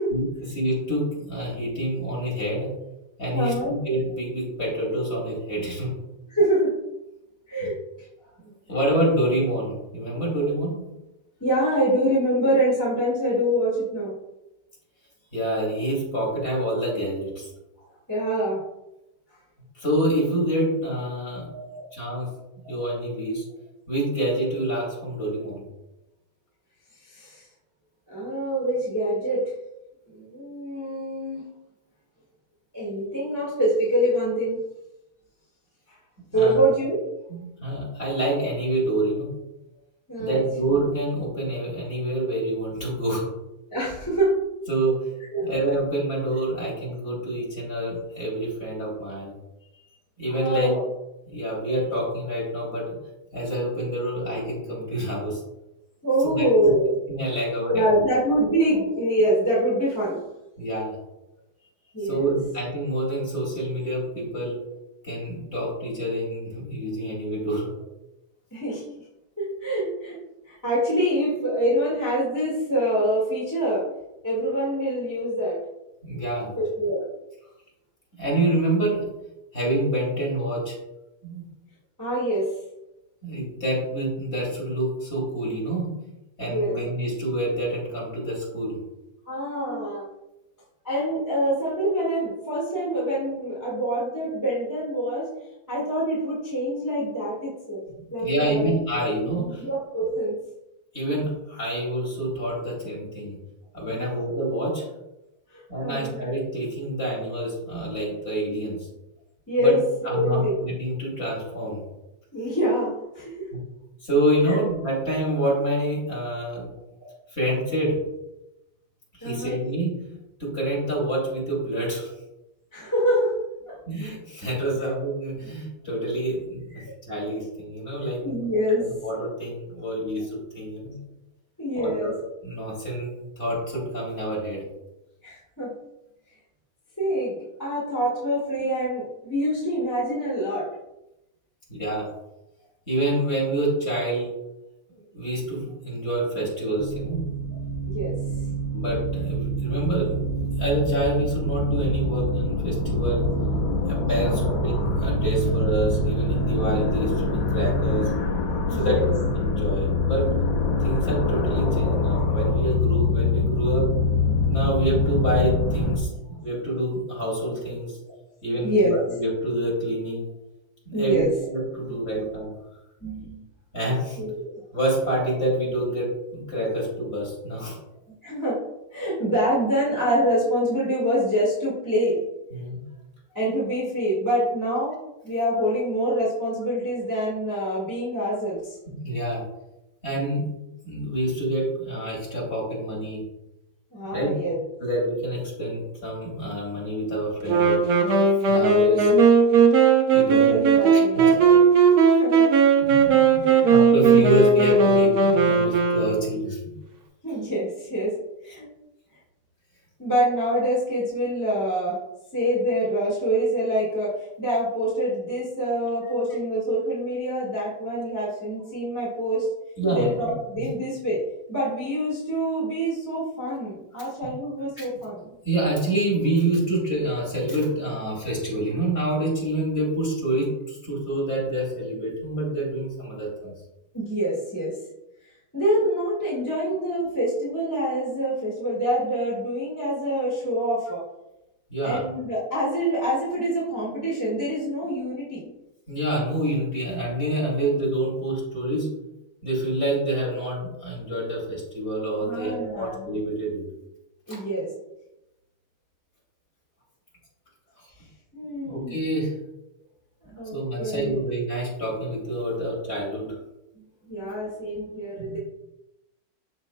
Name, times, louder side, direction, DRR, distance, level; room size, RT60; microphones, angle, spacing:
voice 1, 0.1-2.7 3.2-5.9 7.6-7.7 8.4-10.9 15.3-17.5 19.7-21.5 21.9-22.3 22.7-23.4 23.9-25.7 36.3-36.6 37.3-39.3 40.2-43.3 44.7-45.0 45.4-49.3 50.2-50.7 51.3-53.0 53.3-55.4 56.2-56.7 57.1-58.1 60.6-60.9 62.1-64.6 65.0-67.7 76.0-76.5 78.2-79.0 79.5-80.8 81.2-81.4 83.2-85.9 86.4-88.8 89.7-89.8 98.2-99.6 100.9-103.4 103.7-104.9 105.7-108.8 109.6-111.8 113.5-113.6 114.0-116.7 117.3-118.0 119.2-120.0 120.4-122.1 123.9-126.8 127.1-128.4 128.8-131.0 131.7-132.2 132.4-134.6 141.7-142.1 142.9-144.3 144.9-147.2 148.7-150.2 150.6-153.2 153.8-158.1 158.7-160.3 160.8-163.9 164.5-168.0 168.4-170.3 170.8-171.2 171.5-172.5 173.7-174.2 174.7-177.8 182.5-182.8 188.9-189.4 190.0-190.5 190.8-193.2 194.1-194.3 194.8-197.8 198.5-199.1 200.1-200.7 201.1-201.3 202.8-206.7 219.8-220.1 220.6-220.7 223.9-224.1 224.8-224.9 225.4-233.5 241.7-242.1 245.9-248.9 249.4-253.6 254.3-254.4 258.6-259.3 260.5-263.4 265.2-265.4, right 1 dB, 30° left, -4 dB, 2.9 m, -27 dB
voice 2, 3.3-3.7 6.3-6.7 7.5-7.8 11.4-14.1 18.1-18.6 21.5-21.9 22.6-22.8 27.0-27.5 28.1-29.5 30.1-31.4 32.7-34.6 36.3-37.0 40.1-40.4 43.7-44.4 45.3-45.5 50.3-50.8 56.0-56.9 57.7-60.2 61.9-62.3 68.5-68.8 69.4-70.2 70.5-73.9 74.2-75.6 76.6-77.1 82.0-82.5 86.4-86.8 89.3-90.1 90.8-95.3 95.7-97.8 98.1-98.8 99.4-100.4 104.0-104.1 105.5-106.2 109.5-109.8 110.1-110.6 112.3-113.5 114.5-114.7 117.0-117.1 119.2-119.5 122.7-123.4 123.7-123.8 124.1-124.2 124.8-124.9 126.7-126.8 128.2-128.9 131.6-132.1 135.2-135.7 137.0-140.7 147.9-148.2 154.2-154.5 158.7-159.1 168.6-169.0 170.9-171.3 172.1-172.3 173.0-173.4 174.1-174.6 178.1-178.6 178.9-182.2 183.3-185.0 185.2-188.8 193.9-194.6 200.2-201.6 202.1-202.5 203.1-203.7 207.2-208.1 208.4-208.7 210.0-212.0 212.3-219.5 219.9-221.2 221.5-225.3 233.9-234.7 235.5-241.0 241.8-245.5 252.2-253.1 254.3-254.7 258.3-259.0 260.2-261.2 264.1-265.4, right 1 dB, 10° left, -7 dB, 1.7 m, -25 dB
sound 1, 146.8-166.0, left 2 dB, 70° left, 1.6 m, -24 dB
Wind instrument woodwind instrument, 197.5-206.5, right 5 dB, 55° right, 1.2 m, -17 dB
12.5 x 4.4 x 2.3 m, 0.92 s
omnidirectional pair, 2.3 m